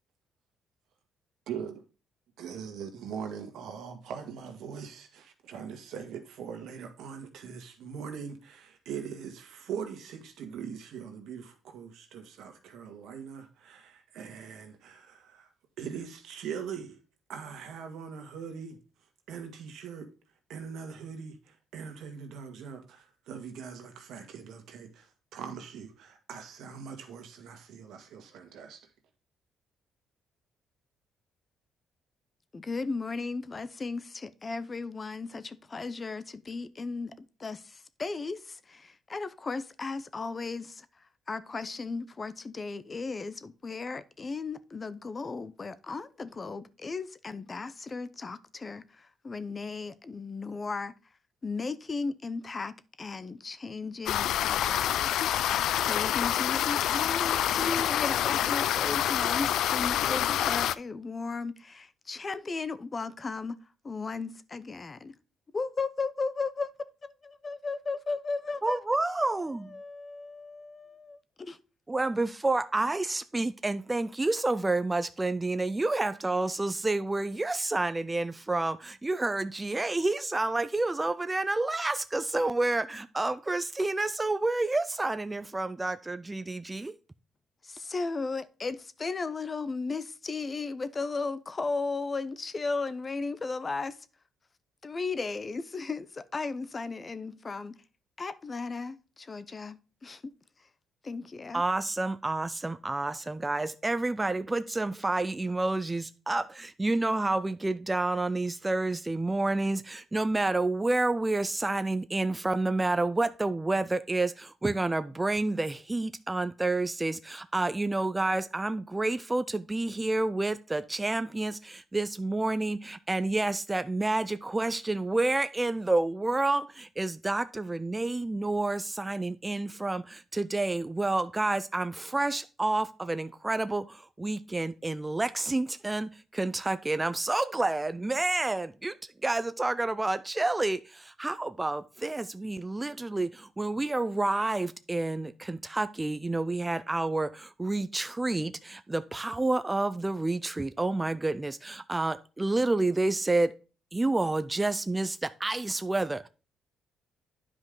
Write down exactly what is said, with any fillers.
Good, good morning, all. Pardon my voice. I'm trying to save it for later on this morning. It is forty-six degrees here on the beautiful coast of South Carolina, and it is chilly. I have on a hoodie and a t-shirt and another hoodie, and I'm taking the dogs out. Love you guys like a fat kid. Love Kate. Promise you, I sound much worse than I feel. I feel fantastic. Good morning. Blessings to everyone. Such a pleasure to be in the space. And of course, as always, our question for today is, where in the globe, where on the globe is Ambassador Doctor Renee Noor making impact and changing lives? So we're going to do what we always do. We're going to open up those mics and give her a warm champion welcome once again. Woo, woo, woo, woo, woo, woo, woo, woo, woo, woo, woo, woo, woo. Well, before I speak, and thank you so very much, Glendina, you have to also say where you're signing in from. You heard G A. He sounded like he was over there in Alaska somewhere. Um, Christina, so where you signing in from, Doctor G D G? So it's been a little misty with a little cold and chill and raining for the last three days. So I am signing in from Atlanta, Georgia. Thank you. Awesome, awesome, awesome, guys. Everybody put some fire emojis up. You know how we get down on these Thursday mornings. No matter where we're signing in from, no matter what the weather is, we're going to bring the heat on Thursdays. Uh, you know, guys, I'm grateful to be here with the champions this morning. And yes, that magic question, where in the world is Doctor Renee Noor signing in from today? Well, guys, I'm fresh off of an incredible weekend in Lexington, Kentucky. And I'm so glad, man, you t- guys are talking about chili. How about this? We literally, when we arrived in Kentucky, you know, we had our retreat, the power of the retreat. Oh my goodness. Uh, literally, they said, you all just missed the ice weather.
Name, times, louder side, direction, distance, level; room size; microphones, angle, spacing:
voice 1, 1.5-1.8 2.4-15.5 15.8-17.0 17.3-18.8 19.3-20.1 20.5-28.9, right 7 dB, 80° right, 1.8 m, -41 dB
voice 2, 32.5-40.9 41.3-50.9 51.4-55.1 55.4-63.6 63.8-65.1 65.5-71.6 87.6-94.0 94.8-97.8 98.2-100.2 101.0-101.6, left 4 dB, 30° left, 0.6 m, -36 dB
sound 1, 54.1-60.8, left 11 dB, 80° left, 0.3 m, -27 dB
voice 3, 68.6-69.6 71.9-87.0 101.5-139.0 139.2-153.6 153.9-156.3, right 2 dB, 15° right, 0.4 m, -29 dB
9.6 x 5.1 x 3.8 m
cardioid pair, 90°, 0 cm